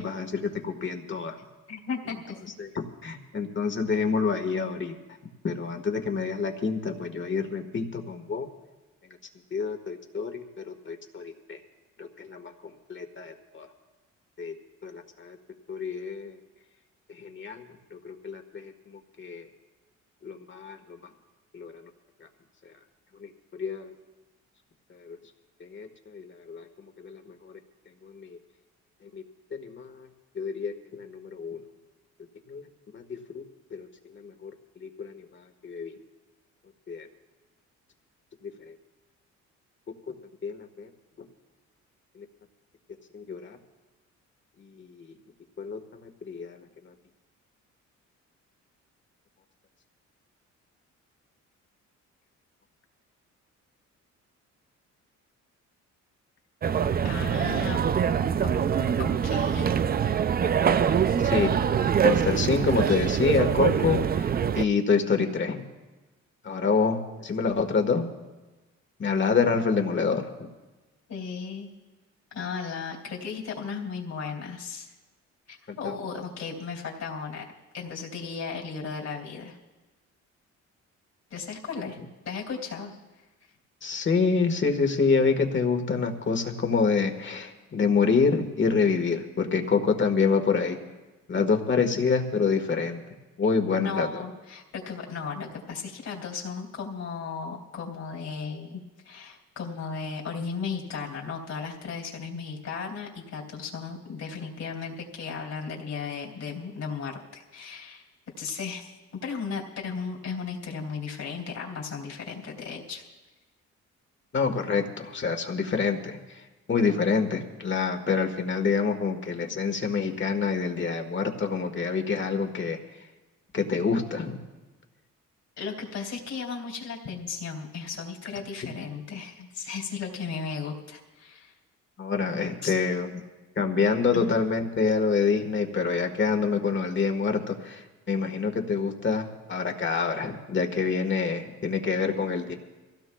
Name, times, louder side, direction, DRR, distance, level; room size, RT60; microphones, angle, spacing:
voice 1, 0.0-1.4 2.6-4.9 5.4-8.5 9.5-11.6 12.0-13.7 14.4-14.5 14.8-15.4 15.7-16.4 17.1-19.5 20.2-21.0 21.5-21.9 22.2-22.3 23.2-23.9 24.9-25.2 25.6-26.6 27.0-27.6 28.0-28.4 29.1-29.2 29.5-30.1 30.3-31.6 32.5-32.7 32.9-33.4 33.7-34.5 34.8-35.9 36.9-37.1 38.4-38.8 40.4-40.9 42.1-42.2 43.1-43.6 44.6-45.1 45.6-46.9 61.2-61.6 62.0-65.6 66.4-68.0 69.0-70.3 75.8-76.0 83.8-90.8 91.3-93.0 93.4-94.1 114.3-122.8 123.5-124.4 132.0-133.1 133.6-142.5, left 5 dB, 40° left, 5 dB, 1.7 m, -27 dB
voice 2, 1.7-2.4 57.0-57.9 58.4-58.5 59.0-59.8 61.1-61.2 71.1-71.7 72.3-74.9 75.5-77.4 77.7-79.6 81.3-82.0 82.2-83.0 93.8-108.0 108.4-108.9 109.2-113.1 125.6-131.5 132.6-132.7 134.1-134.4, left 5 dB, 60° left, -1 dB, 3.3 m, -35 dB
Beach bar, 56.6-64.6, right 8 dB, 30° right, 0.4 m, -24 dB
23.5 x 16.5 x 2.4 m, 1.2 s
cardioid pair, 90°, 30 cm